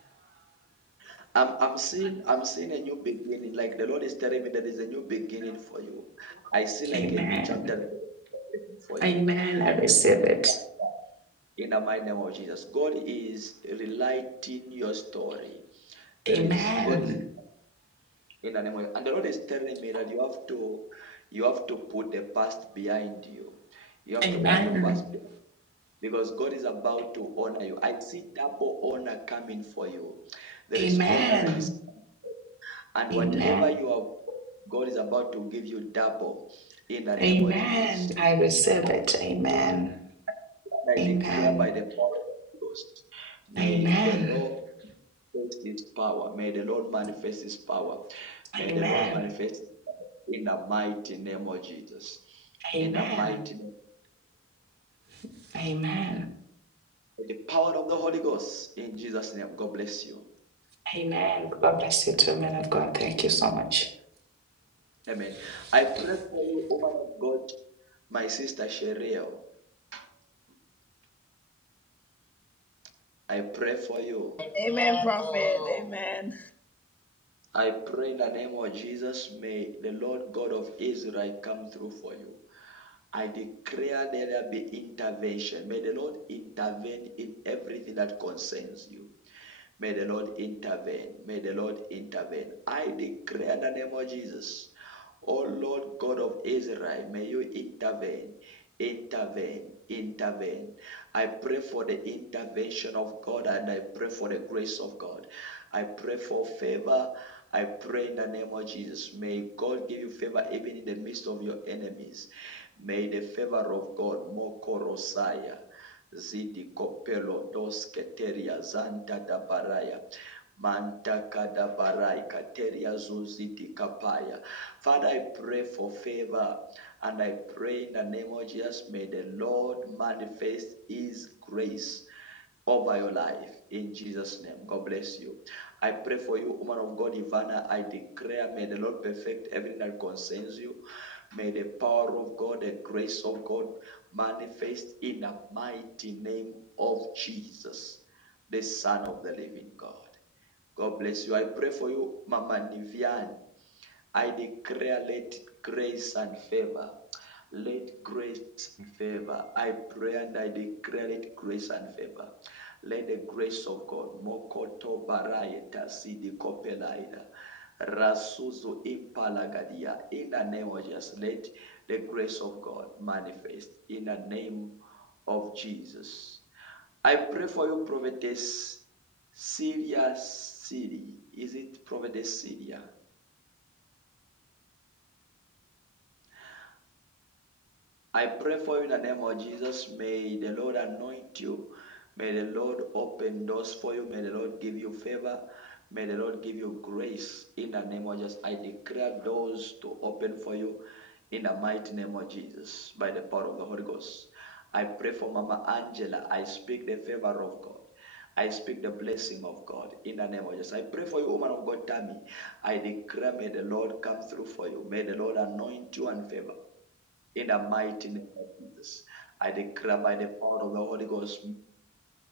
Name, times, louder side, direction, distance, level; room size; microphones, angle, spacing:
voice 1, 1.0-7.9 8.7-9.2 9.9-10.0 10.8-10.9 11.6-15.6 15.9-17.2 18.4-25.0 26.0-31.7 32.2-32.3 32.6-34.0 34.7-38.1 39.5-39.6 40.7-42.2 42.6-42.8 43.1-44.5 45.3-49.5 50.3-52.5 52.8-53.7 57.2-60.2 65.1-67.4 68.1-69.4 69.9-70.1 73.3-74.3 77.5-148.0 148.5-150.0 150.8-153.3 153.8-178.8 179.4-182.9 186.3-186.7 188.1-216.4 217.4-221.5, right 2 dB, 90° right, 1.6 m, -32 dB
voice 2, 6.9-7.6 9.0-10.5 16.3-17.1 24.2-25.0 30.7-31.7 33.1-33.6 37.2-39.9 41.0-41.7 43.6-44.4 48.5-49.2 52.6-53.4 55.5-56.3 60.9-63.9 65.4-65.7, right 3 dB, 60° right, 1.8 m, -25 dB
voice 3, 74.4-76.5, left 2 dB, 10° left, 0.4 m, -28 dB
17.5 x 15.0 x 2.4 m
head